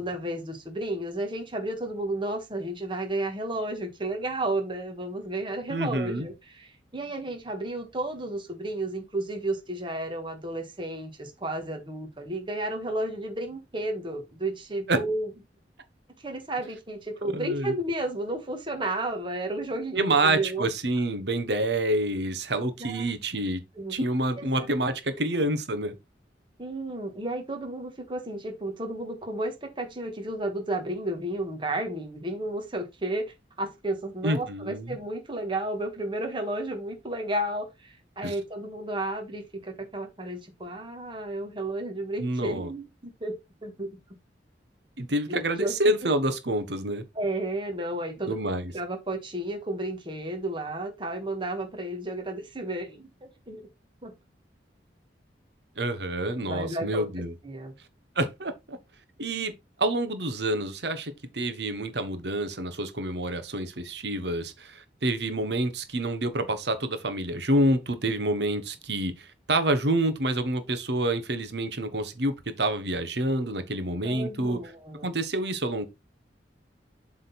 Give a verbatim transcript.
da vez dos sobrinhos, a gente abriu, todo mundo: "Nossa, a gente vai ganhar relógio, que legal, né, vamos ganhar Uhum. relógio". E aí a gente abriu, todos os sobrinhos, inclusive os que já eram adolescentes, quase adulto ali, ganharam relógio de brinquedo, do tipo, aquele sabe que tipo, Ai. brinquedo mesmo, não funcionava, era um joguinho de Temático, criança. assim, Ben dez, Hello Kitty, Exato, tinha uma uma exato. temática criança, né. Sim, e aí todo mundo ficou assim, tipo, todo mundo com maior expectativa que viu os adultos abrindo, vinha um Garmin, vinha um não sei o quê, as crianças: "Nossa, vai ser Uhum. muito legal, meu primeiro relógio muito legal". Aí todo mundo abre e fica com aquela cara de tipo: "Ah, é um relógio de brinquedo". No E teve que agradecer no final das contas, né. É, não, aí todo Do mundo mais. tirava fotinha com o brinquedo lá, tal, e mandava pra ele de agradecimento. Aham, Mas nossa, meu Deus. acontecia. E, ao longo dos anos, você acha que teve muita mudança nas suas comemorações festivas? Teve momentos que não deu pra passar toda a família junto, teve momentos que estava junto, mas alguma pessoa infelizmente não conseguiu, porque estava viajando naquele momento. Uhum. Aconteceu isso ao longo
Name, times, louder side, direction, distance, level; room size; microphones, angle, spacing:
voice 1, 0.0-15.3 16.2-20.6 22.6-23.0 23.7-24.0 24.4-24.5 25.4-25.5 26.6-43.4 43.6-44.0 45.3-45.7 47.1-48.3 48.7-53.7 54.0-54.1 56.5-57.1 57.4-57.7 74.0-75.1, right 1 dB, 30° right, 1.6 m, -32 dB
voice 2, 5.7-6.3 14.9-15.0 17.3-17.7 20.0-23.6 23.9-25.9 34.2-35.0 38.2-38.3 42.2-42.7 45.0-47.0 48.2-48.7 55.8-57.3 58.1-58.8 59.2-59.5 59.8-74.6 75.0-75.9, right 1 dB, 75° right, 1.3 m, -28 dB
7.8 x 3.8 x 4.2 m
head